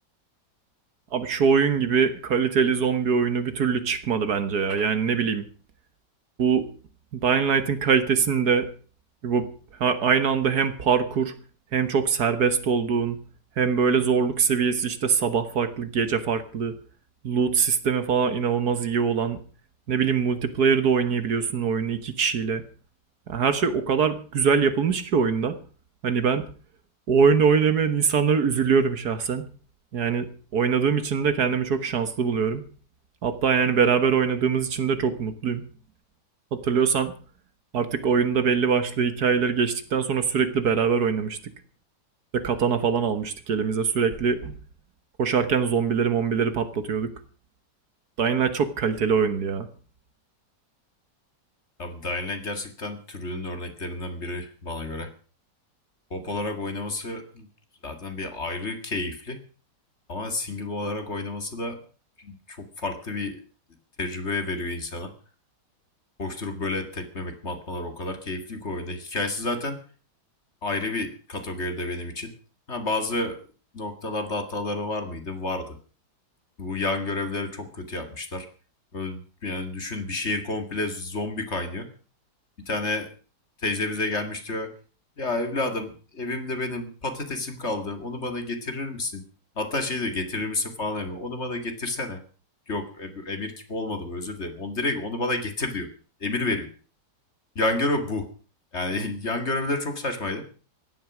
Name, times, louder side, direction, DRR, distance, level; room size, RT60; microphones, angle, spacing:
voice 1, 1.1-5.5 6.4-6.7 7.1-8.7 9.2-9.4 9.8-11.3 11.7-13.2 13.6-16.7 17.2-19.4 19.9-22.6 23.3-25.6 26.0-26.5 27.1-29.4 29.9-30.3 30.5-32.6 33.2-35.6 36.5-37.1 37.7-41.4 42.3-44.5 45.2-47.1 48.2-49.7, right 6 dB, 65° right, 11 dB, 1.9 m, -23 dB
voice 2, 51.8-55.1 56.1-57.5 57.8-59.4 60.1-61.8 62.2-63.4 64.0-65.1 66.2-69.8 70.6-72.3 72.7-73.4 73.7-75.8 76.6-78.5 78.9-81.9 82.7-83.1 83.6-84.7 85.2-89.2 89.6-92.2 92.7-95.9 96.2-96.7 97.6-98.3 98.7-100.4, left 2 dB, 40° left, 6 dB, 2.4 m, -30 dB
16.5 x 11.5 x 6.1 m, 0.40 s
omnidirectional pair, 1.8 m